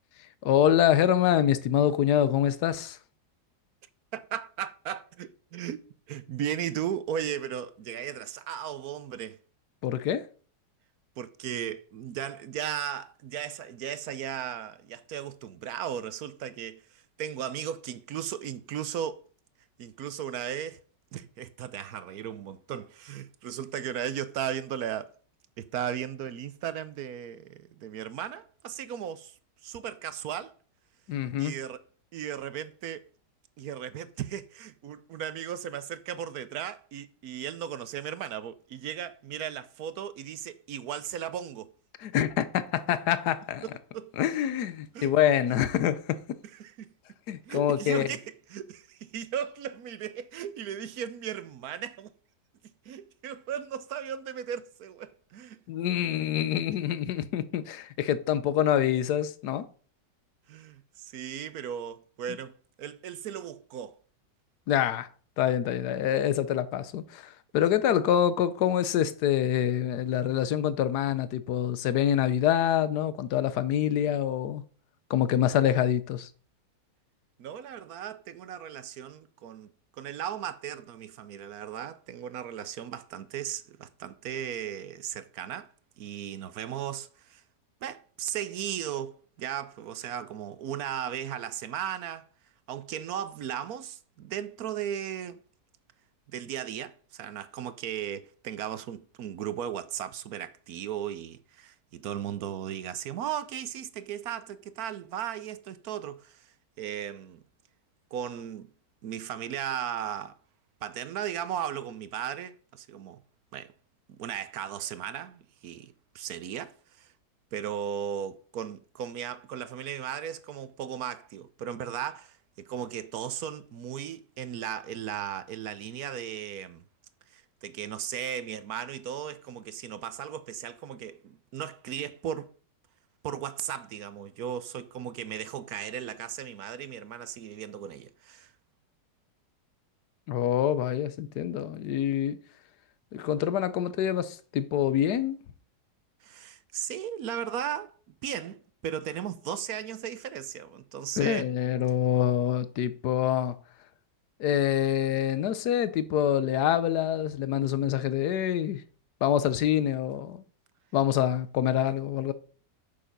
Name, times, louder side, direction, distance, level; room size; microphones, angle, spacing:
voice 1, 0.4-3.0 9.8-10.2 31.1-31.5 42.0-43.6 44.2-46.4 47.3-48.1 55.7-59.7 64.7-65.1 65.4-74.6 75.1-76.3 140.3-142.4 143.1-145.4 151.2-153.6 154.4-158.8 159.2-160.4 160.9-162.3, left 10 dB, 70° left, 1.3 m, -26 dB
voice 2, 4.1-5.8 6.1-9.4 11.2-19.2 19.8-20.8 21.1-25.1 25.6-29.3 29.6-30.5 31.4-31.8 32.1-33.0 33.6-41.7 43.6-44.1 44.9-45.2 45.5-45.6 46.5-46.9 47.5-52.1 52.8-55.6 60.5-64.0 77.4-87.4 87.8-92.3 92.7-95.4 96.3-107.4 108.1-108.7 109.0-110.4 110.8-113.2 113.5-113.7 114.1-117.1 117.5-126.8 127.3-132.5 133.2-138.5 146.2-151.5, right 9 dB, 65° right, 1.1 m, -36 dB
8.9 x 6.8 x 5.3 m
omnidirectional pair, 1.9 m